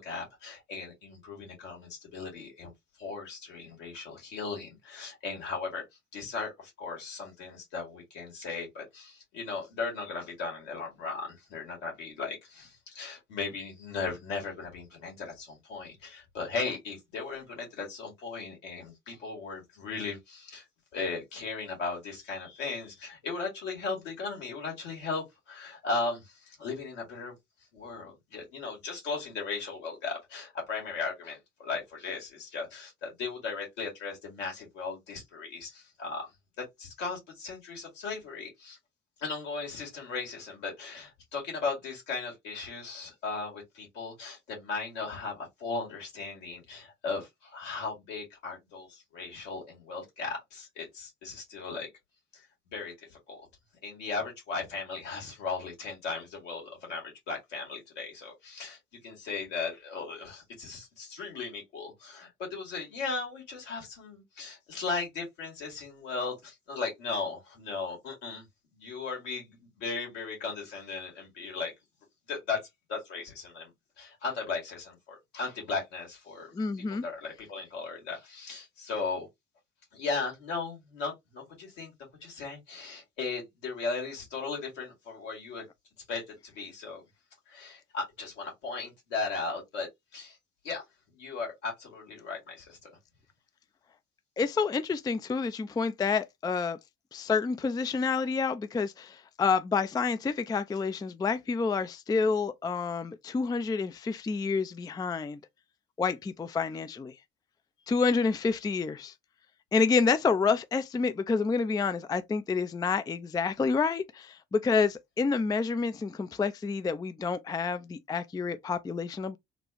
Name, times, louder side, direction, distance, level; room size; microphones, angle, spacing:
voice 1, 0.0-2.7 3.0-5.8 6.1-20.6 20.9-27.3 27.7-36.3 36.6-38.8 39.2-51.9 52.3-52.4 52.7-53.4 53.8-68.4 68.7-71.7 72.3-72.6 72.9-73.7 74.0-76.6 76.9-79.3 79.9-81.9 82.2-85.7 86.1-87.0 87.5-89.9 90.1-90.4 90.6-90.8 91.1-92.8, left 4 dB, 75° left, 2.1 m, -37 dB
voice 2, 76.5-77.0 94.4-96.8 97.1-105.4 106.0-107.1 107.9-109.1 109.7-119.4, left 5 dB, 10° left, 0.4 m, -28 dB
3.9 x 2.4 x 2.8 m
figure-of-eight pair, 45°, 36 cm